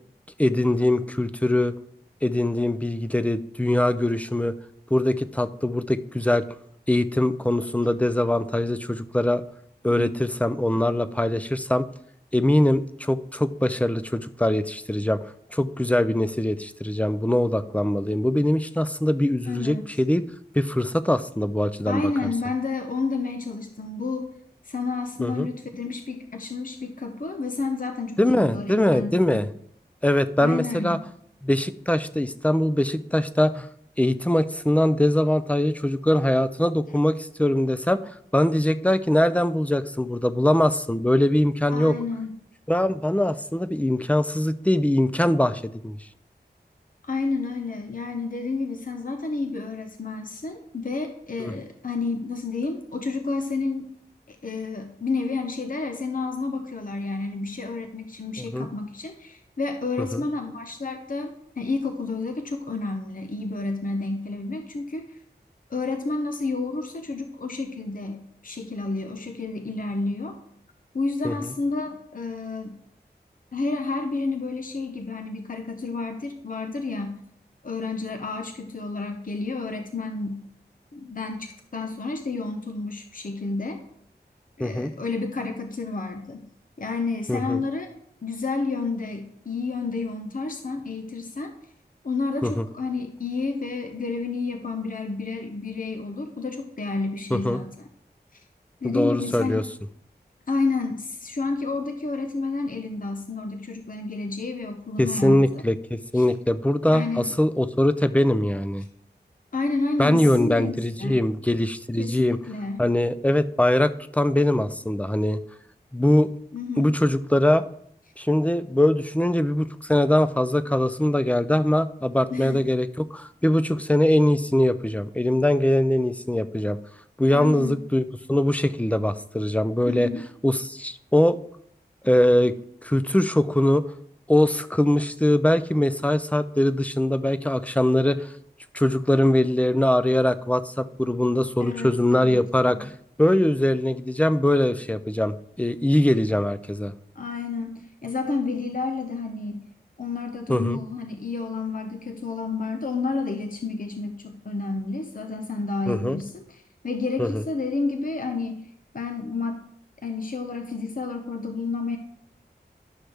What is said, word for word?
edindiğim kültürü, edindiğim bilgileri, dünya görüşümü, buradaki tatlı, buradaki güzel eğitim konusunda dezavantajlı çocuklara öğretirsem, onlarla paylaşırsam eminim çok çok başarılı çocuklar yetiştireceğim. Çok güzel bir nesil yetiştireceğim. Buna odaklanmalıyım. Bu benim için aslında bir üzülecek bir Evet. şey değil, bir fırsat aslında bu açıdan Aynen bakarsan. ben de onu demeye çalıştım. Bu sana Hı aslında hı. lütfedilmiş bir açılmış bir kapı ve sen zaten Değil çok iyi mi? Değil mi? Değil öğretmendin. mi? Evet, ben mesela Aynen. Beşiktaş'ta, İstanbul Beşiktaş'ta eğitim açısından dezavantajlı çocukların hayatına dokunmak istiyorum desem bana diyecekler ki nereden bulacaksın burada? Bulamazsın. Böyle bir imkan yok. Aynen. Şu an bana aslında bir imkansızlık değil, bir imkan bahşedilmiş. Aynen öyle. Yani dediğim gibi sen zaten iyi bir öğretmensin ve e, Hı. hani nasıl diyeyim o çocuklar senin e, bir nevi yani şey derler senin ağzına bakıyorlar yani hani bir şey öğretmek için bir Hı şey hı. kapmak için ve Hı hı. öğretmen amaçlarda yani ilkokulda özellikle çok önemli iyi bir öğretmene denk gelebilmek çünkü öğretmen nasıl yoğurursa çocuk o şekilde şekil alıyor o şekilde ilerliyor. Bu Hı yüzden hı. aslında her, her birini böyle şey gibi hani bir karikatür vardır vardır ya öğrenciler ağaç kütüğü olarak geliyor öğretmenden çıktıktan sonra işte yontulmuş bir şekilde Hı hı. e, öyle bir karikatür vardı. Yani Hı sen hı. onları güzel yönde iyi yönde yontarsan eğitirsen onlar da Hı hı. çok hani iyi ve görevini iyi yapan birer birer birey olur. Bu da çok değerli bir Hı şey hı. zaten. Dediğin Doğru gibi sen söylüyorsun. aynen şu anki oradaki öğretmenlerin elinde aslında oradaki çocukların geleceği ve okulun hayatı. Kesinlikle, kesinlikle. Burada Yani asıl otorite benim yani. aynen Ben aynen sizin elinizde. yönlendiriciyim, geliştiriciyim. Kesinlikle. Hani evet, bayrak tutan benim aslında. Hani bu Hı hı. bu çocuklara şimdi böyle düşününce bir buçuk seneden fazla kalasım da geldi ama abartmaya da gerek yok. Bir buçuk sene en iyisini yapacağım. Elimden gelenin en iyisini yapacağım. Bu yalnızlık Aynen. duygusunu bu şekilde bastıracağım. Hı Böyle hı. o o e, kültür şokunu, o sıkılmışlığı belki mesai saatleri dışında, belki akşamları çocukların velilerini arayarak, WhatsApp grubunda soru Evet, çözümler evet. yaparak böyle üzerine gideceğim, böyle şey yapacağım. E, iyi geleceğim herkese. Aynen. E zaten velilerle de hani onlarda Hı hı, durumu hani iyi olan vardı, kötü olan vardı. Onlarla da iletişime geçmek çok önemli. Zaten sen daha hı iyi hı, bilirsin. Ve hı hı, gerekirse dediğim gibi hani ben mad hani şey olarak fiziksel olarak orada bulunamayabilirim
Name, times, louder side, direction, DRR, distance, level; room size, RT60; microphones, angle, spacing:
voice 1, 0.4-1.7 2.2-4.5 4.9-6.4 6.9-9.4 9.8-11.9 12.3-15.2 15.5-20.2 20.6-22.0 25.2-25.5 28.2-29.5 30.0-31.0 31.4-33.7 34.0-38.0 38.3-41.9 42.7-46.0 51.4-51.5 58.4-58.7 60.1-60.2 71.2-71.3 84.6-84.9 87.3-87.6 92.4-92.6 97.3-97.6 98.8-99.6 105.0-108.9 110.0-112.4 112.8-115.4 115.9-116.3 116.8-117.6 118.2-126.8 127.2-130.1 130.4-131.4 132.0-132.5 132.8-133.8 134.3-138.2 138.7-142.9 143.2-146.9 150.5-150.8 155.9-156.2 157.2-157.4, left 1 dB, 10° left, 12 dB, 0.5 m, -22 dB
voice 2, 19.5-19.9 21.9-24.3 24.6-29.4 30.4-31.0 41.7-42.3 47.0-53.9 54.3-65.2 65.7-70.4 70.9-72.8 73.5-77.2 77.6-80.4 80.9-83.8 84.6-86.4 86.8-87.9 88.2-91.5 92.0-97.7 98.3-98.4 98.8-99.6 100.5-105.6 106.1-106.2 106.9-107.3 108.1-108.2 109.5-111.2 112.0-112.8 116.5-116.9 122.3-122.6 127.3-127.8 129.9-130.3 141.7-142.8 147.1-149.6 150.0-158.6 158.9-159.6 160.0-162.0, left 3 dB, 50° left, 5 dB, 0.8 m, -30 dB
11.5 x 6.1 x 3.4 m, 0.70 s
wide cardioid pair, 50°, 18 cm